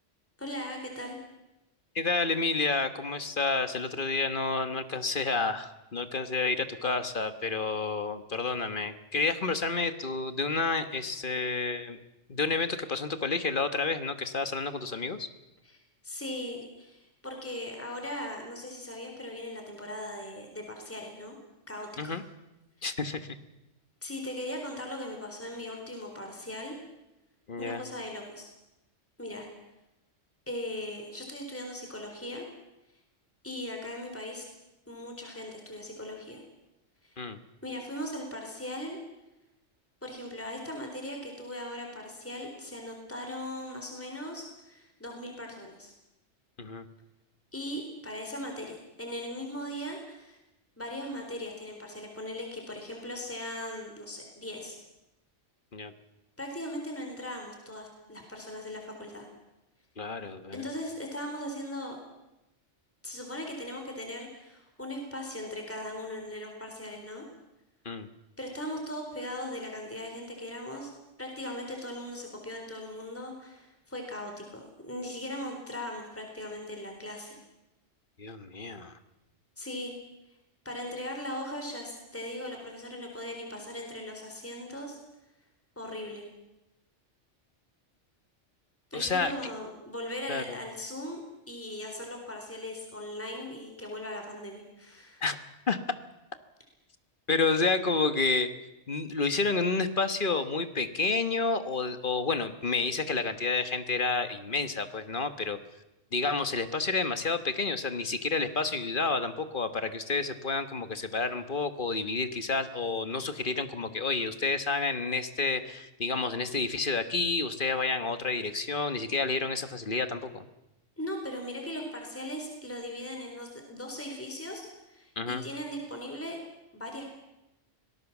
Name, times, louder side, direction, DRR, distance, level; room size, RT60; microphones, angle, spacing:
voice 1, 0.4-1.2 16.0-21.4 21.7-22.1 24.0-26.8 27.6-28.5 29.2-29.5 30.5-32.4 33.4-34.4 34.9-36.4 37.0-37.2 37.6-39.0 40.0-45.9 47.5-50.4 50.8-54.8 56.4-59.3 60.5-62.0 63.0-67.2 68.4-70.9 71.2-77.4 79.6-79.9 80.7-85.0 85.8-86.2 88.9-91.2 91.5-95.2 121.0-126.4 126.7-127.1, left 1 dB, 10° left, 2 dB, 3.8 m, -39 dB
voice 2, 1.9-12.0 12.3-15.3 22.0-22.2 22.8-23.3 27.5-27.8 37.2-37.4 46.6-46.9 55.7-55.9 60.0-60.7 67.8-68.1 78.2-79.0 88.9-89.5 90.3-90.6 95.2-95.4 95.7-95.8 97.3-98.5 98.9-105.6 106.1-120.4 125.2-125.4, left 4 dB, 45° left, 10 dB, 1.5 m, -30 dB
24.5 x 18.5 x 7.3 m, 0.95 s
omnidirectional pair, 1.2 m